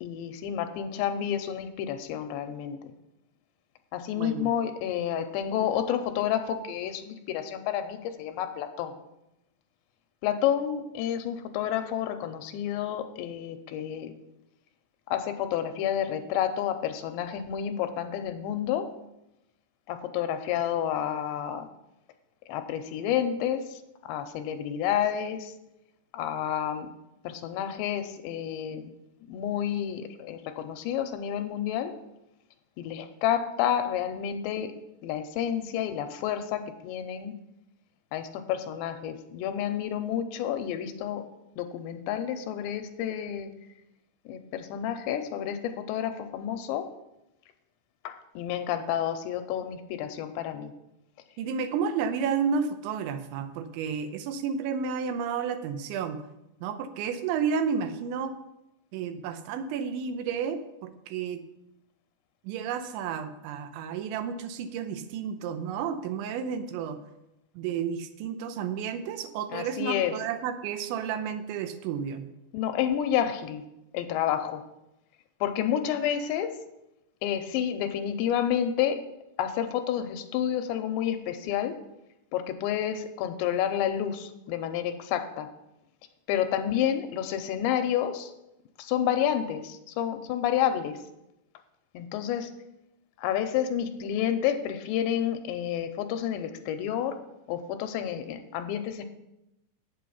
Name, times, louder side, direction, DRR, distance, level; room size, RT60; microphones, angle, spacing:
voice 1, 0.0-2.9 3.9-9.0 10.2-14.1 15.1-18.9 19.9-21.7 22.5-25.5 26.1-26.9 27.2-28.9 29.3-31.9 32.8-34.7 35.0-37.3 38.1-41.2 41.6-43.5 44.3-46.9 48.0-50.7 69.5-70.1 72.5-73.6 73.9-74.6 75.4-76.6 77.2-79.0 79.4-81.8 82.3-85.5 86.3-88.3 88.8-91.0 91.9-92.5 93.2-97.2 97.5-99.1, left 10 dB, 80° left, 8 dB, 2.8 m, -30 dB
voice 2, 4.2-4.5 51.4-56.2 56.6-58.4 58.9-61.4 62.4-67.0 67.6-72.3, right 6 dB, 85° right, 9 dB, 3.1 m, -31 dB
8.9 x 7.6 x 5.6 m, 0.89 s
omnidirectional pair, 5.2 m